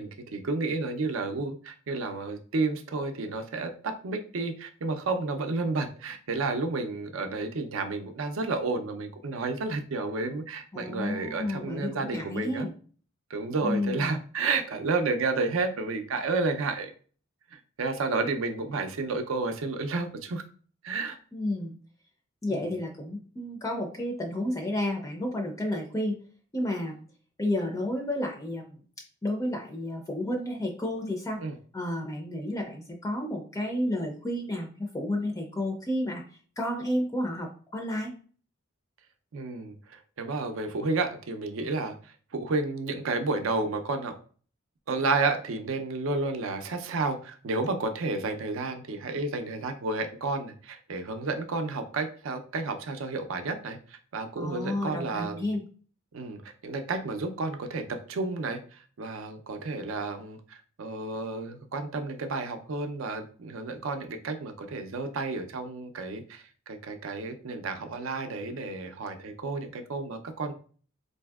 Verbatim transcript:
Thì thì cứ nghĩ nó như là gu như là, ờ, Teams thôi thì nó sẽ tắt mic đi, nhưng mà không, nó vẫn luôn bật. Thế là lúc mình ở đấy thì nhà mình cũng đang rất là ồn và mình cũng nói rất là nhiều với mọi người ở Ồ, trong, vẫn ơ, còn gia đình của cãi mình á. ha. Đúng rồi, thế Ừm. là cả lớp đều nghe thấy hết và mình cãi ơi là ngại. Thế là sau đó thì mình cũng phải xin lỗi cô và xin lỗi lớp một chút. Ừm, vậy thì là cũng, ưm, có một cái tình huống xảy ra, bạn rút ra được cái lời khuyên. Nhưng mà bây giờ đối với lại, ờm, đối với lại, ờ, phụ huynh hay thầy cô thì sao? Ừm. Ờ, bạn nghĩ là bạn sẽ có một cái lời khuyên nào cho phụ huynh hay thầy cô khi mà con em của họ học online? Ừm, nếu mà về phụ huynh á, thì mình nghĩ là phụ huynh những cái buổi đầu mà con học online á, thì nên luôn luôn là sát sao. Nếu mà có thể dành thời gian thì hãy dành thời gian ngồi cạnh con này, để hướng dẫn con học cách sao cách học sao cho hiệu quả nhất này, và Ồ, cũng hướng dẫn con đồng hành là, hen. ừm, những cái cách mà giúp con có thể tập trung này, và có thể là, ờ, quan tâm đến cái bài học hơn và hướng dẫn con những cái cách mà có thể giơ tay ở trong cái cái cái cái nền tảng học online đấy để hỏi thầy cô những cái câu mà các con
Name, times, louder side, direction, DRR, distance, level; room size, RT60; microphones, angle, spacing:
voice 1, 0.0-12.7 13.3-16.9 17.5-20.4 20.8-21.2 22.5-22.7 31.4-31.6 39.3-44.1 44.9-55.5 56.1-70.5, right 3 dB, 70° right, 7 dB, 0.5 m, -31 dB
voice 2, 10.7-12.7 13.6-14.2 21.3-21.8 22.4-26.2 26.5-27.0 27.4-28.8 29.2-31.4 31.7-36.2 36.6-38.1 54.4-55.6, left 1 dB, 15° left, 1 dB, 0.4 m, -31 dB
4.1 x 2.6 x 2.3 m, 0.43 s
head